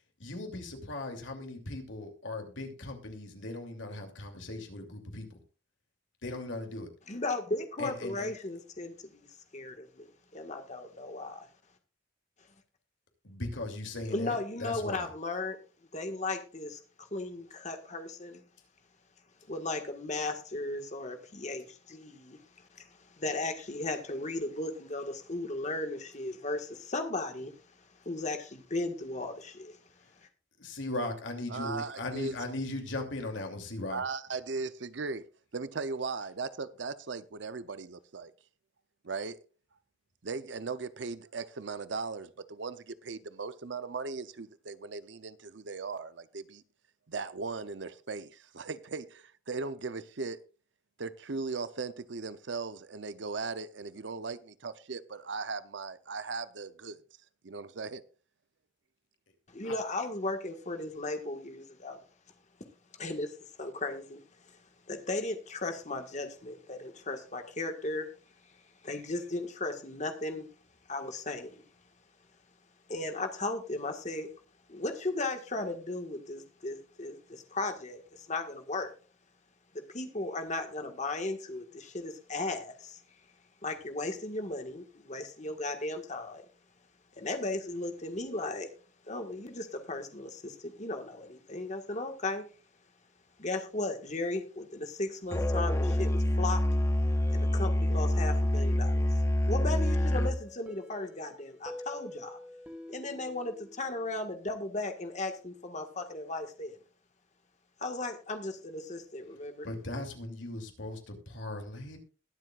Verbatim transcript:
You will be surprised how many people are big companies and they don't even know how to have a conversation with a group of people. They don't even know how to do it. You know, big corporations and, and, tend to be scared of me, and I don't know why. Because you saying no, that, you know what why. I've learned? They like this clean cut person with like a master's or a P H D that actually had to read a book and go to school to learn the shit versus somebody who's actually been through all the shit. C-Rock, I need you. I, I need. I need you to jump in on that one, C-Rock. I, I disagree. Let me tell you why. That's a. That's like what everybody looks like, right? They and they'll get paid X amount of dollars, but the ones that get paid the most amount of money is who they when they lean into who they are. Like they be that one in their space. Like they they don't give a shit. They're truly authentically themselves, and they go at it. And if you don't like me, tough shit. But I have my I have the goods. You know what I'm saying? You know, I was working for this label years ago, and this is so crazy, that they didn't trust my judgment. They didn't trust my character. They just didn't trust nothing I was saying. And I told them, I said, what you guys trying to do with this this this, this project? It's not going to work. The people are not going to buy into it. This shit is ass. Like, you're wasting your money, you're wasting your goddamn time. And they basically looked at me like, oh, well, you're just a personal assistant. You don't know anything. I said, okay. Guess what, Jerry? Within a six months time, the shit was flopped, and the company lost half a million dollars. Well, maybe you should have listened to me the first goddamn. I told y'all. And then they wanted to turn around and double back and ask me for my fucking advice then. I was like, I'm just an assistant, remember? But that's when you were supposed to parlay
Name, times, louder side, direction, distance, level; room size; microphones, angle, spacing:
voice 1, 0.2-5.4 6.2-6.9 7.8-8.3 13.2-15.1 30.6-34.0 59.6-59.7 109.6-112.0, left 2 dB, 90° left, 2.8 m, -38 dB
voice 2, 7.1-9.3 9.5-10.1 10.3-11.5 14.1-15.6 15.9-18.4 19.5-27.5 28.0-29.8 59.5-62.0 63.0-64.2 64.5-64.6 64.9-68.1 68.8-70.5 70.9-71.6 72.9-74.3 74.7-78.9 79.7-83.0 83.6-86.4 87.2-88.7 89.1-92.4 93.4-96.6 97.3-99.1 99.4-102.4 102.9-106.8 107.8-109.7, left 2 dB, 40° left, 1.6 m, -36 dB
voice 3, 31.5-32.3 33.9-35.3 35.5-38.3 39.0-39.4 40.2-46.6 47.1-50.4 51.0-57.0 57.4-58.0, right 4 dB, 70° right, 0.7 m, -38 dB
Musical instrument, 95.3-100.4, left 1 dB, 15° left, 0.4 m, -27 dB
sound 1, 99.7-104.3, left 2 dB, 5° right, 1.8 m, -47 dB
21.0 x 7.6 x 2.4 m
head